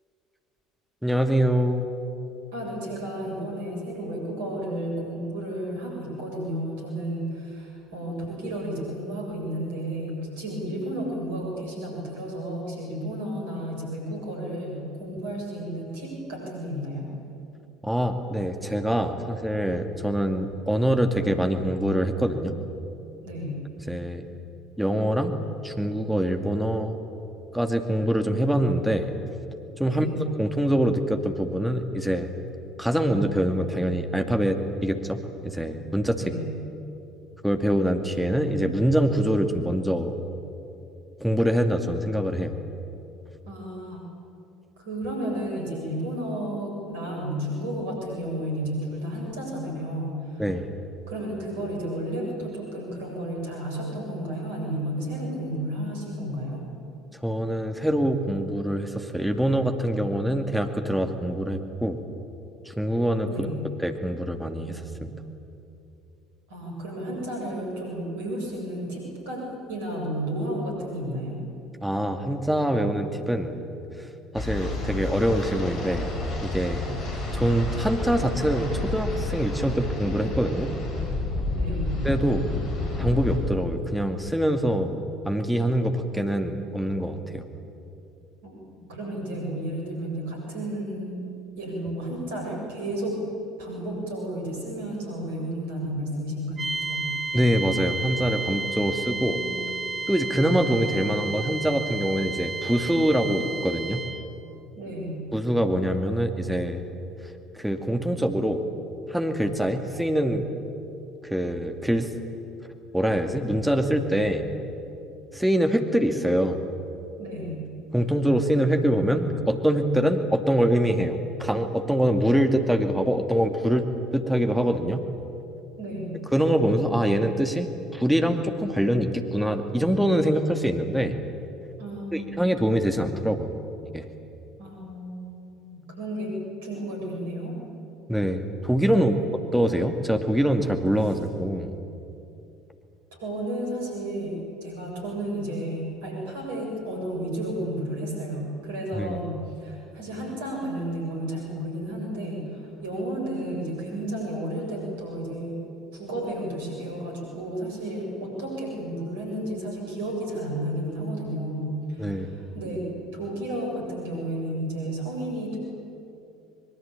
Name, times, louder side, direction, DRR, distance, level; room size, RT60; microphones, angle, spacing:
voice 1, 1.0-1.9 17.8-22.5 23.9-24.2 24.8-25.4 25.6-27.0 27.5-29.1 29.8-30.1 30.4-32.3 32.8-36.2 37.4-40.2 41.2-42.6 50.4-50.6 57.2-62.0 62.7-63.5 63.8-65.2 71.8-73.6 74.3-76.1 76.4-76.8 77.3-80.7 82.0-82.5 83.0-84.9 85.2-87.5 97.3-99.4 100.1-104.0 105.3-106.8 107.5-108.7 109.1-110.4 111.2-112.1 112.9-114.5 115.3-116.6 117.9-125.0 126.3-131.2 132.1-133.5 133.9-134.0 138.1-139.2 139.5-141.8 148.9-149.1 162.0-162.3, equal, ahead, 5 dB, 2.3 m, -24 dB
voice 2, 2.5-17.1 23.2-23.6 29.8-30.2 36.2-36.5 43.5-44.0 44.8-50.4 51.1-56.6 63.3-63.6 66.5-71.4 81.5-82.0 88.4-88.5 88.9-91.2 91.6-93.2 93.6-97.1 99.1-99.6 104.8-105.2 117.2-117.7 125.8-126.2 131.8-132.5 134.6-137.6 143.1-149.3 149.6-155.6 155.9-162.9 163.1-165.6, right 1 dB, 70° right, 0 dB, 7.6 m, -32 dB
sound 1, 74.3-83.4, left 2 dB, 45° left, 6.5 m, -30 dB
sound 2, 96.6-104.3, right 4 dB, 25° right, 2.8 m, -32 dB
24.5 x 22.5 x 9.0 m, 2.7 s
figure-of-eight pair, 60°, 0 cm